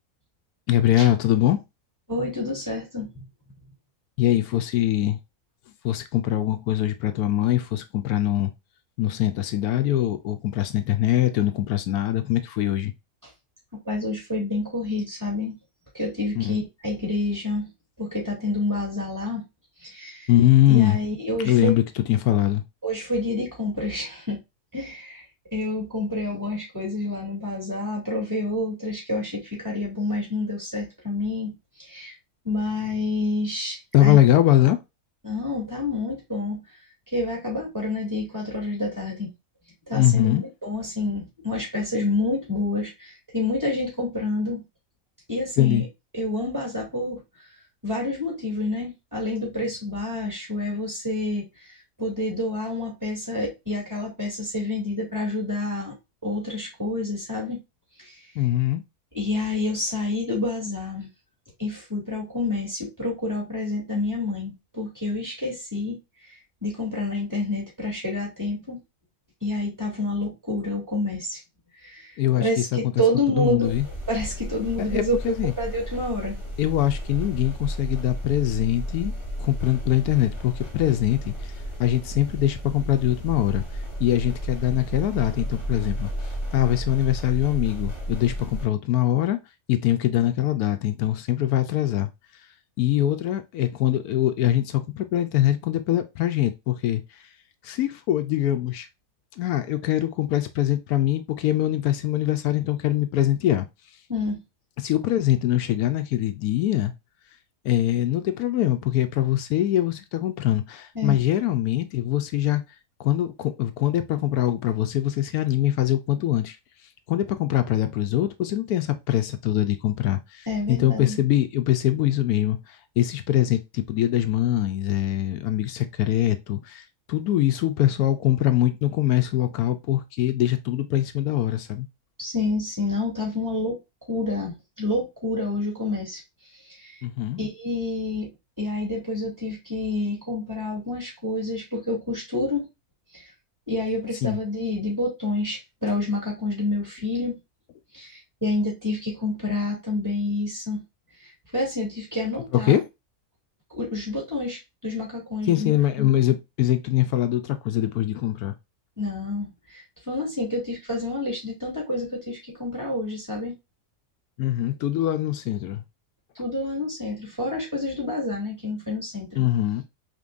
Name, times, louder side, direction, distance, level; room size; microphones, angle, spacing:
voice 1, 0.7-1.6 4.2-5.2 5.8-8.5 9.0-12.9 16.4-16.6 20.3-21.0 21.4-22.6 33.9-34.8 39.9-40.4 45.6-45.9 58.4-58.8 72.2-72.8 73.3-73.9 74.9-75.5 76.6-79.1 79.4-81.5 81.8-83.6 84.0-86.1 86.5-89.4 89.7-92.1 92.8-97.0 97.6-98.9 99.4-103.7 104.8-106.9 107.6-112.6 113.0-116.6 117.1-131.9 137.0-137.4 144.2-144.4 152.5-152.8 155.5-158.5 164.4-165.8 169.4-169.8, left 13 dB, 85° left, 1.1 m, -23 dB
voice 2, 2.1-3.2 13.8-15.6 15.9-17.7 18.0-19.4 19.8-20.3 20.7-21.7 22.8-24.4 24.7-25.2 25.5-31.5 31.8-32.1 32.4-34.2 35.2-36.6 37.1-39.3 39.9-44.6 45.3-45.8 46.1-47.2 47.8-55.9 56.2-57.6 58.0-58.2 59.1-61.1 61.6-66.0 66.2-66.3 66.6-68.8 69.4-71.4 71.8-73.7 74.1-75.2 75.6-76.4 104.1-104.4 110.9-111.2 120.5-121.2 132.2-133.8 134.1-136.2 136.6-137.0 137.4-138.3 138.6-142.7 143.1-143.3 143.7-147.4 147.9-150.8 151.2-152.8 153.7-156.1 159.0-163.5 166.4-169.4, left 2 dB, 10° right, 2.8 m, -28 dB
sound 1, 73.6-88.7, equal, 20° left, 1.2 m, -33 dB
5.2 x 3.0 x 2.5 m
omnidirectional pair, 1.6 m